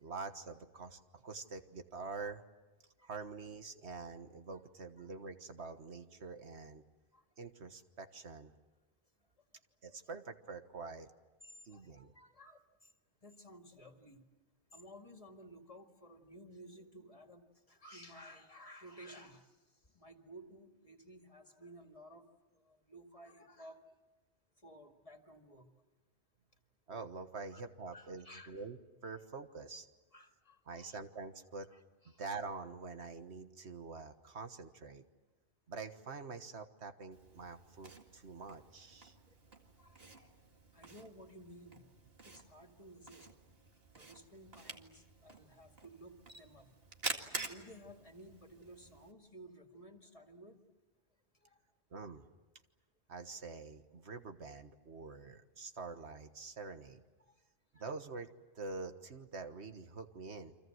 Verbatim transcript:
Lots of acous- acoustic guitar, harmonies, and evocative lyrics about nature and introspection. It's perfect for a quiet evening. That sounds lovely. I'm always on the lookout for a new music to add up to my rotation. My go-to lately has been a lot of uh, lo-fi hip hop for background work. Oh, lo-fi hip hop is great for focus. I sometimes put that on when I need to uh, concentrate, but I find myself tapping my foot too much. I know what you mean. It's hard to resist. The Whispering Pines, I'll have to look them up. Do they have any particular songs you would recommend starting with? Um, I'd say Riverband or Starlight Serenade. Those were the two that really hooked me in.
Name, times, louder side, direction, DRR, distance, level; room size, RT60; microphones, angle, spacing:
voice 1, 0.0-2.4 3.0-6.8 7.4-8.5 9.8-11.1 11.6-12.1 26.9-28.8 29.0-29.9 30.7-31.7 32.1-35.0 35.7-39.2 51.9-52.2 53.1-57.0 57.7-58.3 58.6-60.6, right 4 dB, 80° right, 8 dB, 1.7 m, -46 dB
voice 2, 11.4-12.6 13.2-14.2 14.7-19.6 19.9-22.2 22.5-23.8 24.6-25.7 27.5-27.6 27.9-28.6 30.1-31.0 31.7-32.2 39.3-39.4 39.8-40.3 40.7-41.8 42.2-43.3 43.8-46.7 47.3-50.6 51.4-51.6 57.2-57.4 57.7-57.8, equal, 30° left, 4 dB, 2.2 m, -55 dB
Camera, 37.1-49.1, right 3 dB, 60° right, 2.3 m, -48 dB
29.5 x 25.0 x 7.9 m, 1.1 s
omnidirectional pair, 1.1 m